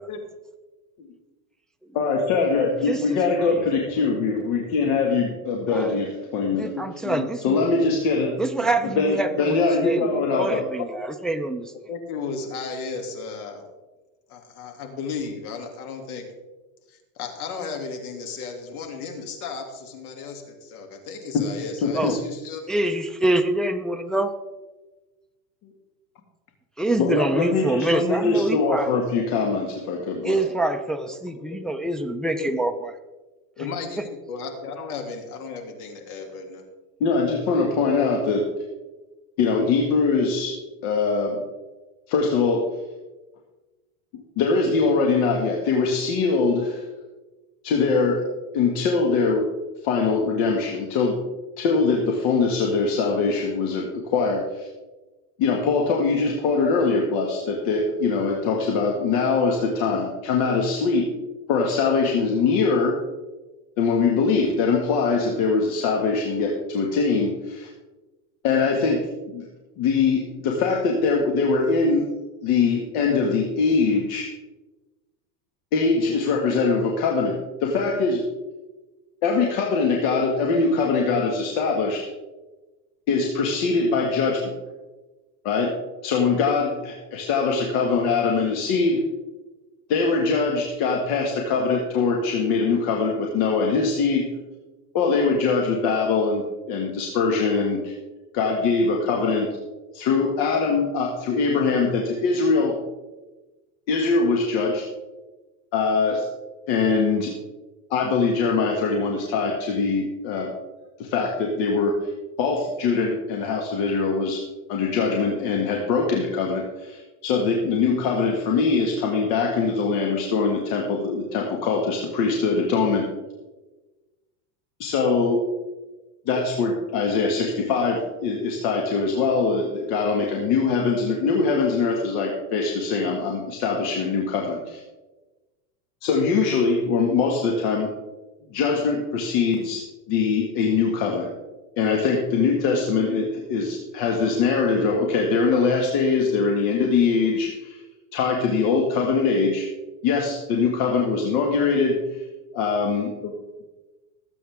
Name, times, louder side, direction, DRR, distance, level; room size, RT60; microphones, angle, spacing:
voice 1, 2.0-6.7 7.4-8.3 8.6-8.7 9.0-10.6 21.3-21.5 21.8-22.1 27.0-30.4 37.0-38.5 39.4-40.5 40.8-41.4 42.1-42.6 44.4-46.9 47.6-48.2 48.5-49.5 49.8-51.2 51.6-54.7 55.4-61.1 61.5-63.0 63.8-67.7 68.4-69.5 69.8-72.1 72.4-74.3 75.7-78.2 79.2-82.1 83.1-84.5 85.4-85.7 86.0-89.0 89.9-94.3 94.9-97.9 98.3-99.5 99.9-102.8 103.9-104.8 105.7-106.3 106.7-107.3 107.9-110.5 111.0-111.9 112.4-114.4 114.7-123.1 124.8-125.4 126.3-134.8 136.0-137.9 138.5-141.3 141.8-147.8 148.1-149.7 150.0-152.2 152.5-153.3, left 4 dB, 55° left, 1 dB, 2.0 m, -22 dB
voice 2, 2.9-3.2 5.7-6.0 6.5-7.6 8.4-9.5 9.8-10.1 10.4-10.8 11.2-11.7 21.9-22.2 22.7-24.3 26.8-28.9 30.2-32.7, right 1 dB, ahead, 5 dB, 0.4 m, -25 dB
voice 3, 6.7-7.3 8.8-8.9 10.8-11.1 11.9-13.6 14.3-16.2 16.9-22.8 31.1-31.2 31.5-31.6 32.4-32.5 33.6-36.7, left 5 dB, 80° left, 4 dB, 2.8 m, -34 dB
18.5 x 8.4 x 3.6 m, 1.2 s
supercardioid pair, 120°, 44 cm